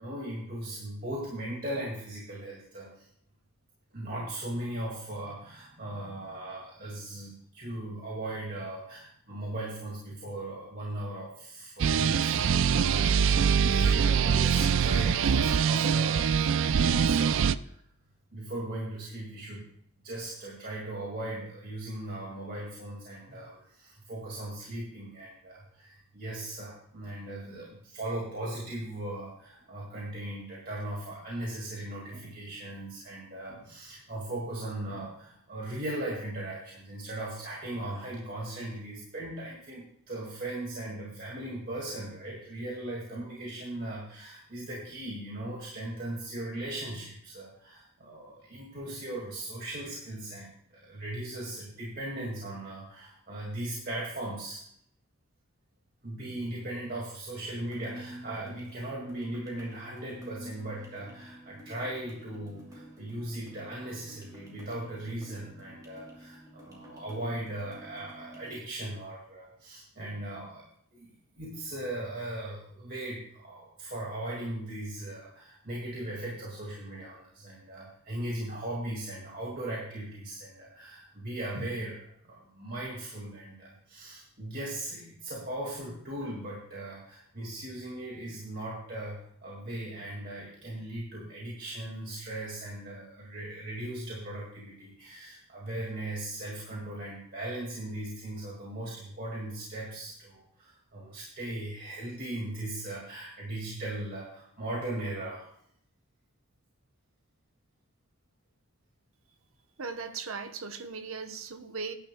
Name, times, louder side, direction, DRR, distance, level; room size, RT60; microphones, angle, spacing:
voice 1, 0.0-3.1 3.9-17.8 18.3-19.6 20.0-54.6 56.0-70.6 70.9-105.5, right 1 dB, 45° right, -3 dB, 2.1 m, -38 dB
heavy metal loop, 11.8-17.5, right 7 dB, 65° right, 0.3 m, -24 dB
sound 1, 57.5-68.6, equal, 15° right, 2.4 m, -48 dB
voice 2, 109.8-111.9, right 4 dB, 85° right, 8 dB, 0.9 m, -38 dB
19.0 x 10.5 x 2.2 m, 0.69 s
head